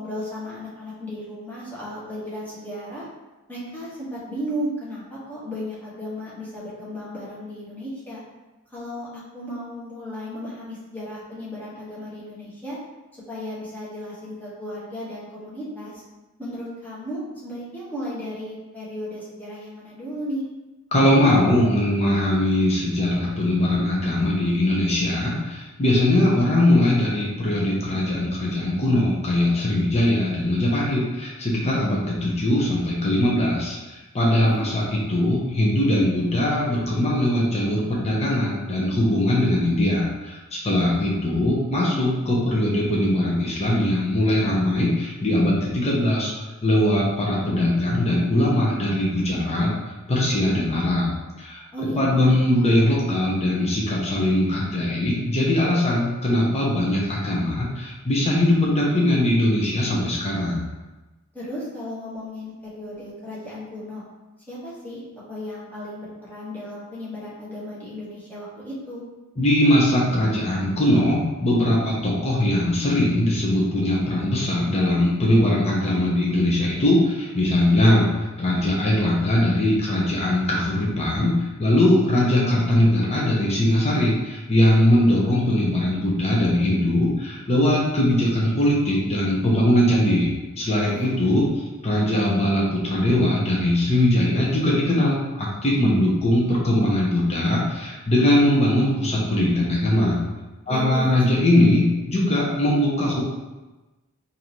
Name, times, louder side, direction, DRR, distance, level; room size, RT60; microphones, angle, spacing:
voice 1, 0.0-3.1 3.5-8.2 8.7-9.1 9.3-12.8 13.3-16.0 16.4-20.4 34.2-34.7 51.7-52.3 61.3-64.0 64.5-65.0 65.3-69.0 90.8-91.1 100.7-101.2, equal, 10° left, -9 dB, 1.2 m, -34 dB
voice 2, 20.9-51.1 51.4-60.7 69.4-78.1 78.4-91.5 91.8-100.2 100.7-103.2, left 1 dB, 30° left, -4 dB, 0.7 m, -21 dB
3.7 x 2.7 x 3.0 m, 1.1 s
head